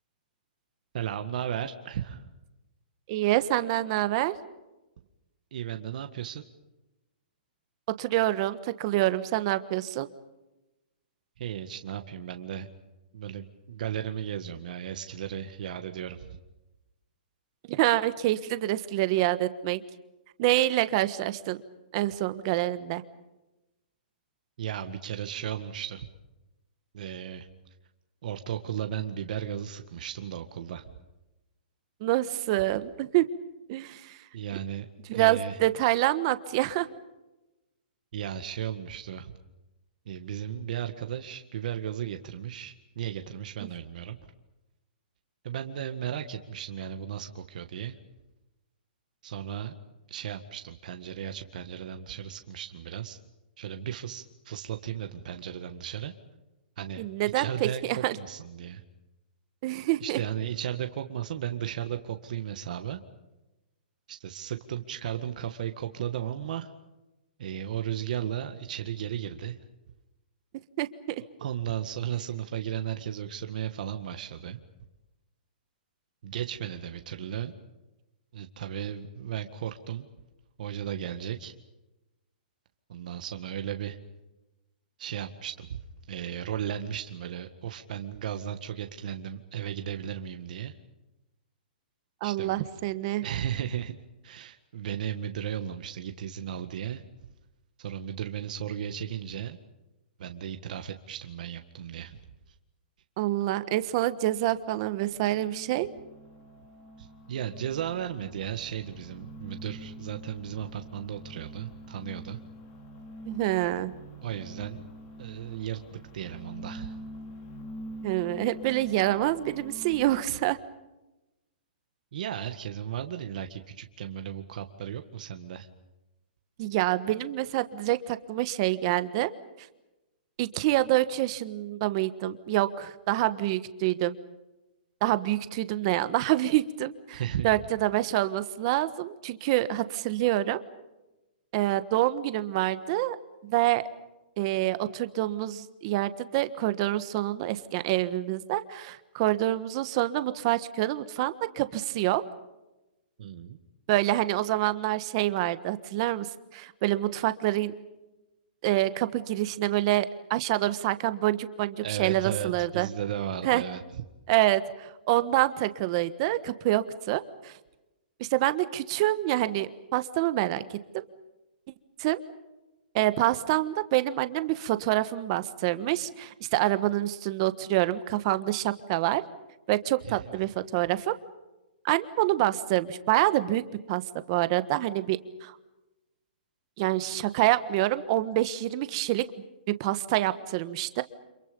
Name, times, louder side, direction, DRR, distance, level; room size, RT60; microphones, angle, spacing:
voice 1, 0.9-2.3 5.5-6.4 11.4-12.7 13.1-16.4 24.6-26.1 26.9-27.5 28.2-30.8 34.3-34.9 35.1-35.6 38.1-39.3 40.1-44.2 45.4-47.9 49.2-49.7 50.1-53.2 53.6-56.1 56.8-57.1 57.3-58.8 60.0-63.0 64.1-66.7 67.4-69.6 71.4-74.6 76.2-77.5 78.3-80.1 80.6-81.5 82.9-84.0 85.0-85.8 86.1-90.7 92.2-92.6 93.2-94.0 94.2-97.0 97.8-99.6 100.2-102.2 107.0-112.4 114.2-114.8 115.2-115.8 116.1-117.0 122.1-125.7 137.1-137.5 153.2-153.6 161.8-163.8 180.0-180.2, right 10 dB, 50° right, 6 dB, 1.8 m, -35 dB
voice 2, 3.1-4.3 8.0-10.1 17.7-19.8 20.4-21.6 21.9-23.0 32.0-33.3 33.7-34.2 35.1-36.9 43.6-43.7 57.0-58.2 59.6-60.2 70.5-71.2 92.2-93.2 103.2-105.9 113.3-113.9 118.0-120.6 126.6-129.3 129.6-129.7 130.4-134.1 135.0-140.6 141.5-143.2 143.4-143.8 144.4-152.2 153.9-156.3 156.5-157.7 158.6-162.9 163.4-163.6 164.3-167.5 168.2-171.0 172.0-172.2 172.9-179.2 179.7-181.2 181.8-184.0 184.3-185.6 186.8-189.2 189.7-191.0, right 15 dB, 30° right, 13 dB, 1.3 m, -26 dB
sound 1, 103.9-120.2, equal, 25° left, 3.4 m, -45 dB
30.0 x 27.0 x 5.4 m, 1.0 s
hypercardioid pair, 165°, 5 cm